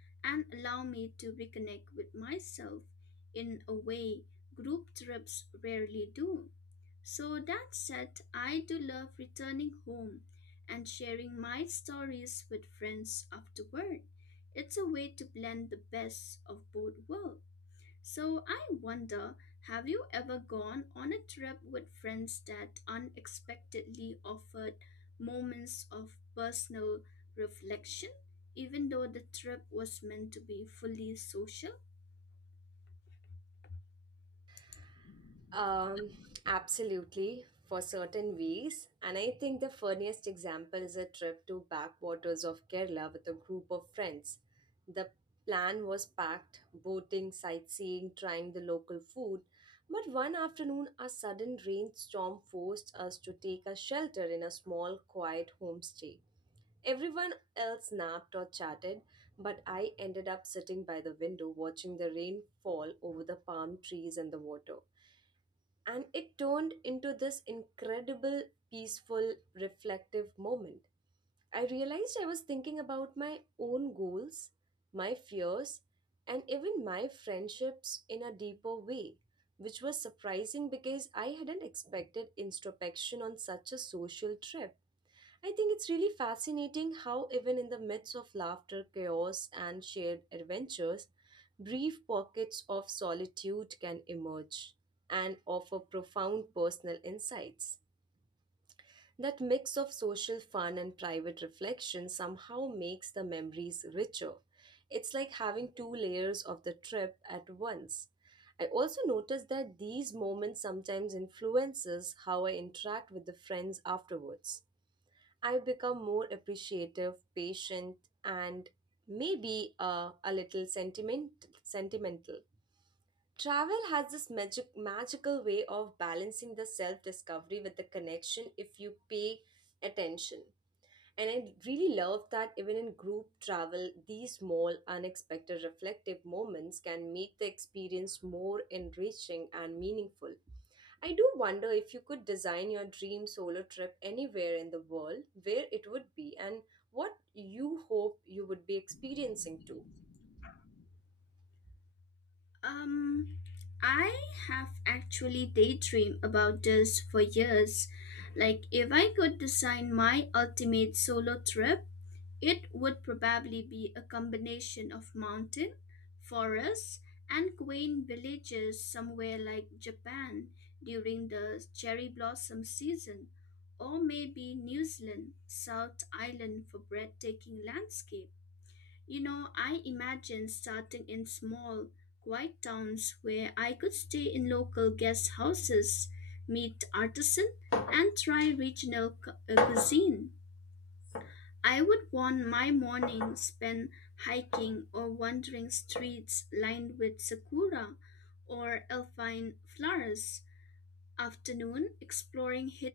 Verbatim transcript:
and allow me to reconnect with myself in a way group trips rarely do. So that said, I do love returning home and sharing my stories with friends afterward. It's a way to blend the best of both worlds. So I wonder, have you ever gone on a trip with friends that unexpectedly offered moments of personal reflection, even though the trip was meant to be fully social? Um, Absolutely, for certain weeks. And I think the funniest example is a trip to backwaters of Kerala with a group of friends. The plan was packed, boating, sightseeing, trying the local food. But one afternoon, a sudden rainstorm forced us to take a shelter in a small, quiet homestay. Everyone else napped or chatted, but I ended up sitting by the window watching the rain fall over the palm trees and the water, and it turned into this incredible, peaceful, reflective moment. I realized I was thinking about my own goals, my fears, and even my friendships in a deeper way, which was surprising because I hadn't expected introspection on such a social trip. I think it's really fascinating how, even in the midst of laughter, chaos, and shared adventures, brief pockets of solitude can emerge and offer profound personal insights. That mix of social fun and private reflection somehow makes the memories richer. It's like having two layers of the trip at once. I also noticed that these moments sometimes influences how I interact with the friends afterwards. I become more appreciative, patient, and maybe uh, a little sentiment, sentimental. Travel has this magic, magical way of balancing the self discovery with the connection if you pay attention. And I really love that even in group travel, these small, unexpected, reflective moments can make the experience more enriching and meaningful. I do wonder if you could design your dream solo trip anywhere in the world, where it would be, and what you hope you would be experiencing too. Um, I have actually daydreamed about this for years. Like, if I could design my ultimate solo trip, it would probably be a combination of mountain, forests, and quaint villages somewhere like Japan during the cherry blossom season, or maybe New Zealand, South Island for breathtaking landscape. You know, I imagine starting in small, quiet towns where I could stay in local guest houses, meet artisans, and try regional cu- uh, cuisine. I would want my morning spent hiking or wandering streets lined with sakura or elfine flowers, afternoon exploring hidden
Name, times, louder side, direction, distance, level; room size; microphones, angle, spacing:
voice 1, 0.2-2.8 3.3-4.2 4.6-6.5 7.1-10.2 10.7-14.0 14.5-17.4 18.1-19.3 19.6-23.1 23.5-24.7 25.2-26.1 26.4-27.0 27.4-28.1 28.6-31.8 35.0-35.6 149.8-150.0 150.4-150.8 152.6-153.4 153.8-161.8 162.4-165.7 166.3-167.0 167.3-170.5 170.8-173.3 173.8-178.3 179.1-181.9 182.3-186.1 186.5-187.5 187.9-190.3 191.3-197.9 198.5-200.4 201.2-202.9, left 5 dB, 60° left, 0.4 m, -35 dB
voice 2, 34.5-34.9 35.5-44.3 45.0-45.1 45.5-56.2 56.8-64.8 65.9-70.8 71.5-74.5 74.9-75.8 76.3-79.1 79.6-84.7 85.2-91.0 91.3-94.7 95.1-97.7 98.8-114.6 115.4-117.9 118.2-118.6 119.1-121.3 121.7-122.4 123.4-129.4 129.8-130.5 130.9-140.4 140.8-146.6 146.9-149.8, right 3 dB, 25° right, 0.3 m, -38 dB
Glass Clink, 187.7-188.1 188.4-188.5 189.6-190.0 191.1-191.3 193.0-193.4 194.5-194.7 195.9-196.1, left 2 dB, 75° left, 1.0 m, -31 dB
3.0 x 2.1 x 2.9 m
head